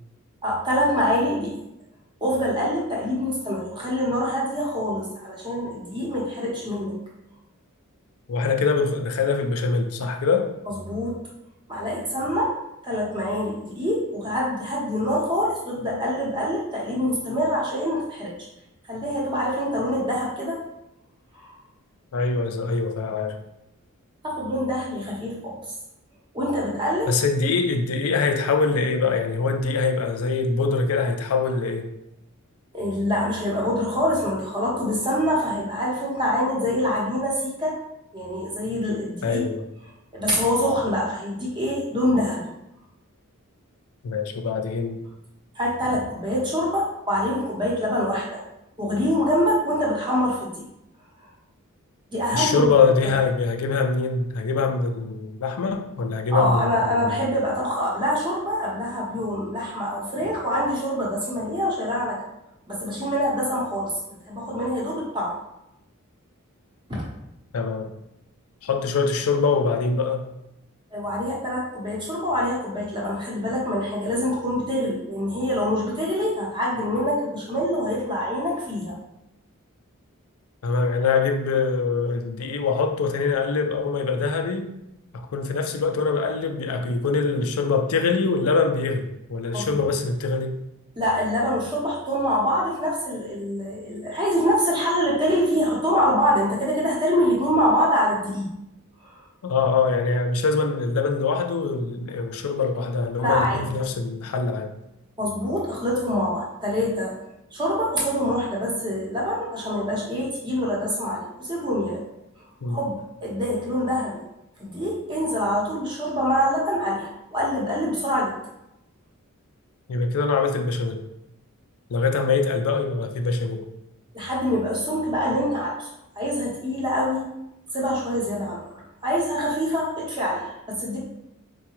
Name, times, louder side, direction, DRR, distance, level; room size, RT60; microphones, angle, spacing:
voice 1, 0.4-1.6 2.2-6.9 10.8-11.2 11.7-12.5 12.8-18.3 18.9-20.6 21.3-21.5 24.2-25.5 26.3-27.1 32.7-37.8 38.1-39.5 40.1-42.4 45.5-48.4 48.8-50.7 52.1-52.7 53.0-53.1 56.3-62.2 62.7-64.0 64.2-65.3 66.9-67.0 70.9-79.0 89.5-89.7 91.0-98.5 99.0-99.2 103.2-103.7 105.2-107.1 107.5-112.0 112.7-112.9 113.2-114.2 114.6-118.3 124.1-125.9 126.2-127.3 127.7-128.6 129.0-131.0, equal, 20° right, -4 dB, 0.9 m, -25 dB
voice 2, 8.3-10.5 22.1-23.4 27.1-31.9 39.2-39.6 44.0-45.0 52.3-57.0 67.5-67.9 68.6-70.3 80.6-84.7 85.1-90.6 99.4-104.7 112.6-112.8 119.9-121.0 121.9-123.6, left 4 dB, 70° left, 6 dB, 0.4 m, -23 dB
4.6 x 2.2 x 2.9 m, 0.86 s
head